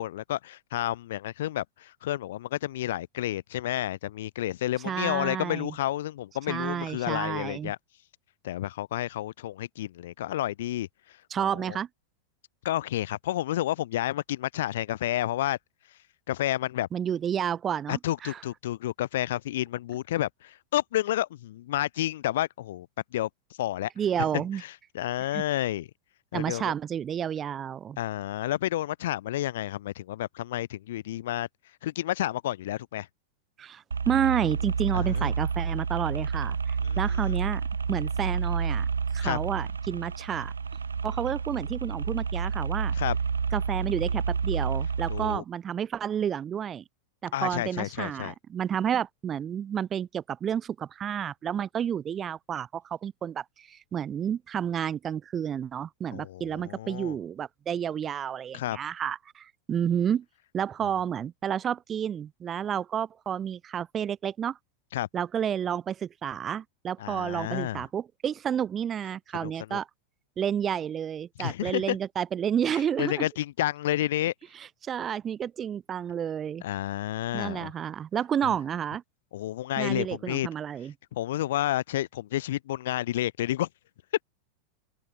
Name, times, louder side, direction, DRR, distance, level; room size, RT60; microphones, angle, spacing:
voice 1, 0.0-7.8 8.4-10.9 11.4-11.8 12.6-15.6 16.3-16.9 17.9-22.9 23.1-23.3 23.6-23.9 24.2-25.9 26.3-26.7 28.0-31.5 31.8-33.1 34.9-35.3 36.8-37.0 39.2-39.4 42.9-43.2 45.1-45.4 47.3-48.3 56.1-57.2 58.5-58.8 64.9-65.1 67.0-67.8 69.3-69.8 71.4-72.0 73.0-74.3 76.6-77.7 78.4-78.5 79.3-80.5 81.1-83.7, left 14 dB, 55° left, 1.4 m, -30 dB
voice 2, 4.8-5.7 6.5-7.7 11.3-11.9 16.9-18.4 24.0-24.6 25.3-25.4 26.3-28.0 33.6-37.6 37.9-38.9 39.1-40.5 41.0-43.0 43.5-46.8 47.2-60.2 60.5-64.6 65.1-69.9 70.4-73.3 74.6-76.6 77.3-79.0 79.8-80.9, right 8 dB, 25° right, 2.1 m, -30 dB
sound 1, 33.9-45.4, right 5 dB, 75° right, 1.1 m, -29 dB
open air
figure-of-eight pair, 90°, 0 cm